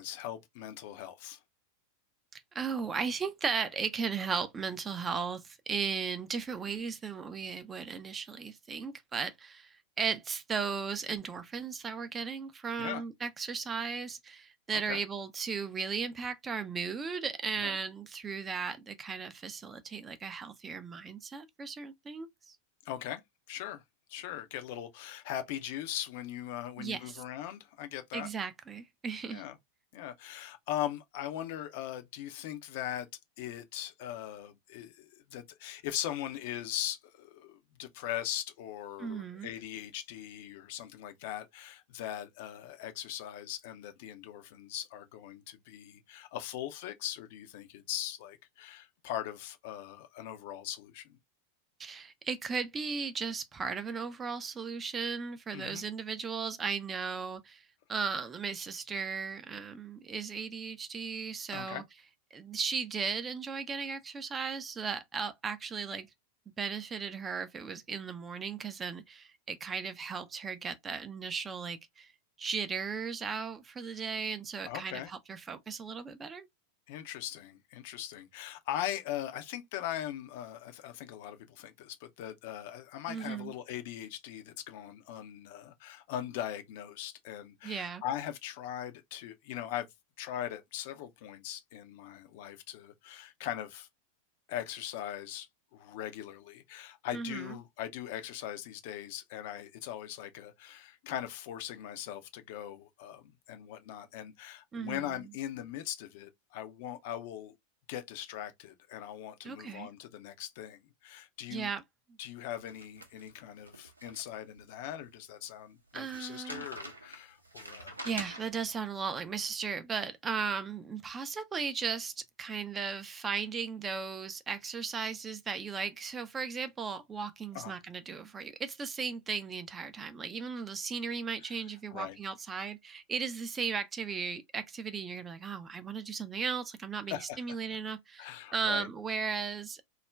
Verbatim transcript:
help mental health? Oh, I think that it can help mental health in different ways than what we would initially think, but it's those endorphins that we're getting Yeah. from exercise that are Okay. able to really impact our mood, Right. and through that they kind of facilitate like a healthier mindset for certain things. Okay. Sure. Sure. Get a little happy juice when you uh, when you move Yes, around. I get that. exactly. Yeah. Yeah. Um, I wonder, uh, do you think that it, uh, i that if someone is, uh, depressed or Mhm. A D H D or something like that, that, uh, exercise and that the endorphins are going to be a full fix, or do you think it's, like, part of, uh, an overall solution? It could be just part of an overall solution for those Mhm. individuals. I know um, my sister um, is A D H D, Okay. so uh, she did enjoy getting exercise. So that out- actually like benefited her if it was in the morning, because then it kind of helped her get that initial like jitters out for the day, and so it kind of Okay. helped her focus a little bit better. Interesting, interesting. I, uh, I think that I am, uh, I, th- I think a lot of people think this, but that uh, I, I might have a Hmm. little A D H D that's gone un, uh, undiagnosed. And Yeah. I have tried to, you know, I've tried at several points in my life to kind of exercise regularly. I Hmm. do I do exercise these days, and I it's always like a kind of forcing myself to go, um, and whatnot. And when I'm Hmm. in the midst of it, I won't I will get distracted and I want to move Okay. on to the next thing. Do you Yeah. do you have any any kind of insight into that, or does that sound like your Uh, sister, or or uh, yeah, that does sound a lot like my sister, but um possibly just kind of finding those exercises that you like. So for example, walking's uh not going to do it for you. It's the same thing the entire time. Like even though the scenery might change if you're right. walking outside, it is the same activity activity and you're going to be like, "Oh, I want to do something else. Like I'm not being stimulated enough." Right. Um whereas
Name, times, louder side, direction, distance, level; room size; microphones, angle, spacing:
voice 1, 0.0-1.4 12.8-13.0 14.7-15.0 17.6-17.8 22.8-23.2 23.5-23.8 24.1-28.3 29.3-29.6 29.9-33.1 33.4-51.2 55.5-55.8 61.5-61.8 73.9-74.0 74.6-75.1 76.9-89.9 90.2-93.9 94.5-95.5 95.7-107.5 107.9-111.7 112.2-118.0 127.5-127.8 131.4-131.6 131.9-132.2 137.1-137.4 138.2-138.9, left 11 dB, 50° left, 0.5 m, -40 dB
voice 2, 2.3-22.6 26.8-27.2 28.1-29.4 39.0-39.5 51.8-61.8 62.3-66.1 66.6-72.1 72.4-76.5 83.1-83.5 87.6-88.0 97.1-97.6 104.7-105.3 109.4-109.9 111.5-111.8 115.9-116.6 118.0-139.8, right 5 dB, 20° right, 0.4 m, -36 dB
sound 1, 112.6-114.6 115.1-115.2 116.0-118.8, right 1 dB, 80° right, 0.5 m, -46 dB
2.3 x 2.1 x 3.2 m
figure-of-eight pair, 90°, 0 cm